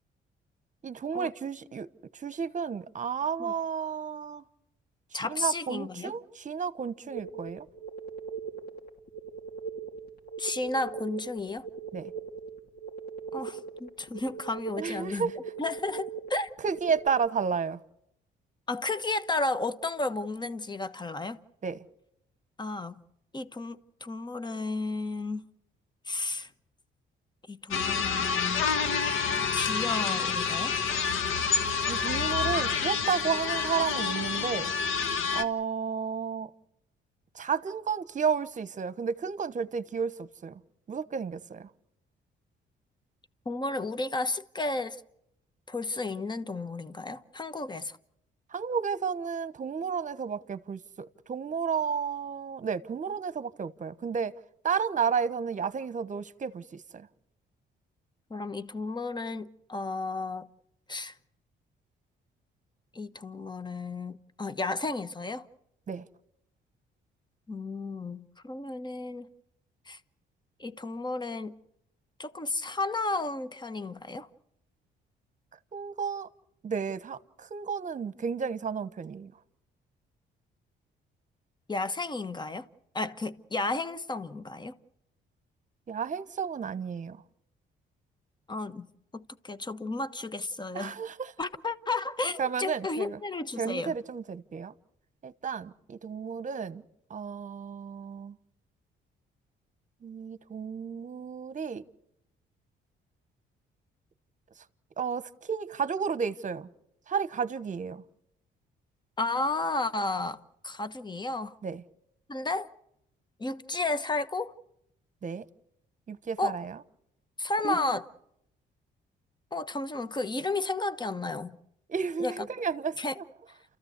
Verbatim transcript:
이 동물의 어, 주식, 유- 주식은 음, 아마 쥐나 잡식인가요? 곤충? 쥐나 곤충일 거예요. 쥐나 곤충이요? 네. 어, 전혀 감이 오지 않는. 크기에 따라 달라요. 아, 크기에 따라 어떤 걸 먹는지가 달라요? 네. 아, 이 동, 동물은, 이 동물은 귀여운가요? 이 동물은 귀엽다고 하는 사람은 있는데, 어, 작은 건 귀여울 수 있어요. 근데 큰 건 절대 귀여울 수 없어요. 무섭게 생겼어요. 동물을 우리가 쉽게 볼 수 있는 동물인가요? 한국에서. 한국에서는 동물원에서밖에 볼 수, 동물원, 네, 동물원에서밖에 못 봐요. 근데 다른 나라에서는 야생에서도 쉽게 볼 수 있어요. 그럼 이 동물은, 어, 이 동물은, 아, 야생에서요? 네. 음, 그러면은, 이 동물은 조금 사나운 편인가요? 큰 거, 네, 사, 큰 거는 굉장히 사나운 편이에요. 야생인가요? 아, 그, 야행성인가요? 야행성은 아니에요. 어, 어떡해. 저 못 맞추겠어요. 그러면은 조금 제가, 힌트를 제가 주세요. 힌트를 좀 드릴게요. 일단, 이 동물은, 어, 이 동물이, 스- 어, 스킨이 가죽으로 돼 있어요. 살이 가죽이에요. 아, 가죽이요? 네. 근데 육지에 살고, 네. 육지에 어? 살아요. 설마, 어, 잠시만. 그 이름이 생각이 안 나요. 이름이 약간, 생각이 안 개, 났어요.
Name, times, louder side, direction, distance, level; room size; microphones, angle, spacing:
voice 1, 0.8-1.9 2.1-4.4 5.1-7.7 11.9-12.1 14.8-15.3 16.6-17.8 21.6-21.8 31.9-34.7 35.3-36.5 37.3-40.6 40.9-41.7 48.5-54.3 54.6-57.1 65.9-66.0 75.7-76.3 76.6-79.3 85.9-87.2 90.7-91.3 92.4-93.2 93.6-94.7 95.2-96.8 97.1-98.4 100.0-101.8 105.0-106.7 107.1-108.0 111.6-111.8 115.2-115.5 116.1-116.8 117.6-118.0 121.9-123.2, right 6 dB, 40° right, 1.1 m, -32 dB
voice 2, 5.1-6.1 10.4-11.7 13.3-15.3 15.6-16.5 18.7-21.4 22.6-23.0 23.3-25.4 26.1-26.5 27.5-28.7 29.5-30.8 43.4-45.0 45.7-48.0 58.3-60.5 60.9-61.1 62.9-65.5 67.5-69.3 69.9-70.0 70.6-71.5 72.2-74.3 81.7-82.7 82.9-84.7 88.5-88.9 89.1-91.0 91.4-93.9 109.2-111.5 112.3-112.7 113.4-114.5 116.4-116.6 117.4-118.0 119.5-121.6 122.2-122.5 123.0-123.1, left 2 dB, 20° left, 1.2 m, -33 dB
sound 1, 7.1-17.1, right 5 dB, 50° left, 3.5 m, -40 dB
sound 2, 27.7-35.4, left 6 dB, 85° left, 1.5 m, -28 dB
29.5 x 14.5 x 8.2 m
cardioid pair, 90°, 20 cm